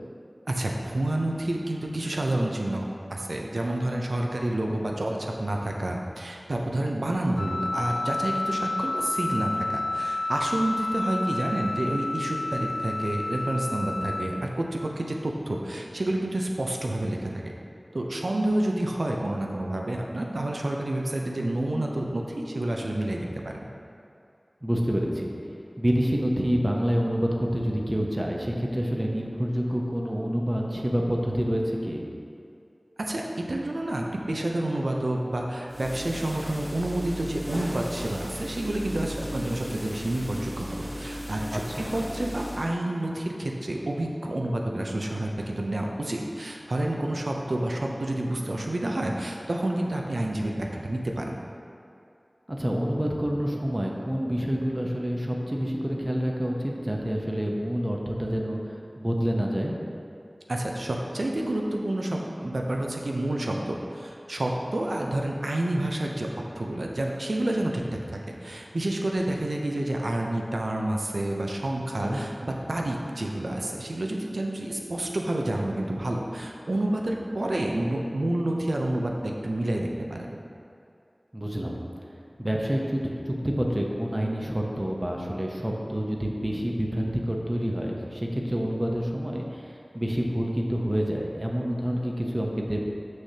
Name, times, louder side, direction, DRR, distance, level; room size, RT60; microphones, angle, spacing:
voice 1, 0.5-17.5 17.9-23.7 33.0-51.5 60.5-66.3 66.5-80.4, right 1 dB, 85° right, 0 dB, 0.6 m, -29 dB
Wind instrument woodwind instrument, 7.4-14.3, left 2 dB, 50° left, 0.3 m, -30 dB
voice 2, 24.6-32.0 41.5-41.9 52.5-59.7 72.0-72.2 81.3-81.8 82.4-92.8, equal, 30° right, -1 dB, 0.8 m, -28 dB
sound 1, 35.7-42.7, equal, 15° left, 1.0 m, -37 dB
6.5 x 6.3 x 2.8 m, 2.5 s
wide cardioid pair, 45°, 0 cm